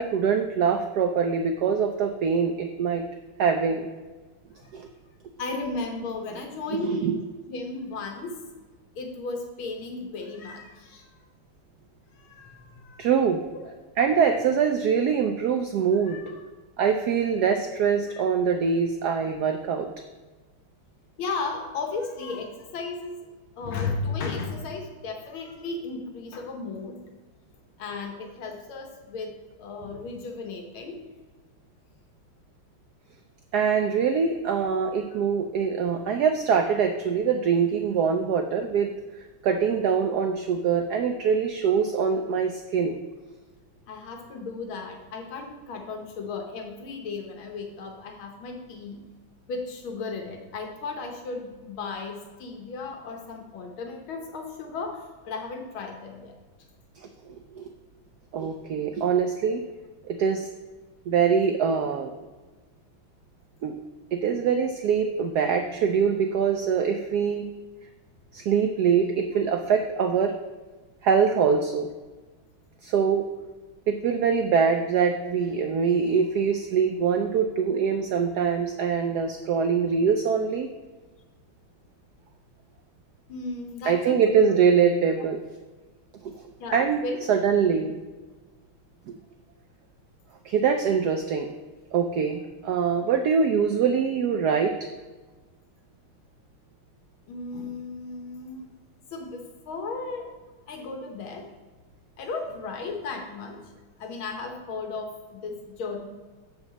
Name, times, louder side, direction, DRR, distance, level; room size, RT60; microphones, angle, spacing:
voice 1, 0.0-3.0 3.4-3.9 4.7-4.9 6.7-7.2 13.0-13.4 14.0-16.2 16.8-19.9 33.5-38.9 39.4-43.0 57.0-57.6 58.3-59.6 60.1-60.5 61.1-62.1 63.6-63.7 64.1-67.4 68.3-70.3 71.0-71.9 72.8-73.2 73.9-80.7 83.9-85.4 86.2-86.3 86.7-87.0 87.3-88.0 90.4-91.5 91.9-94.9, right 6 dB, 90° right, 6 dB, 0.8 m, -23 dB
voice 2, 5.4-7.0 7.5-8.4 9.0-11.2 12.2-13.1 13.5-13.7 16.0-16.4 18.1-18.2 21.2-23.3 23.6-27.0 27.8-31.0 35.1-35.2 43.9-49.0 49.5-56.3 77.2-77.4 83.3-84.5 85.2-85.3 86.6-87.9 97.3-98.6 99.1-100.3 100.7-101.5 102.2-103.6 104.0-106.1, left 4 dB, 75° left, 3 dB, 1.8 m, -35 dB
7.0 x 6.9 x 4.0 m, 1.3 s
omnidirectional pair, 2.3 m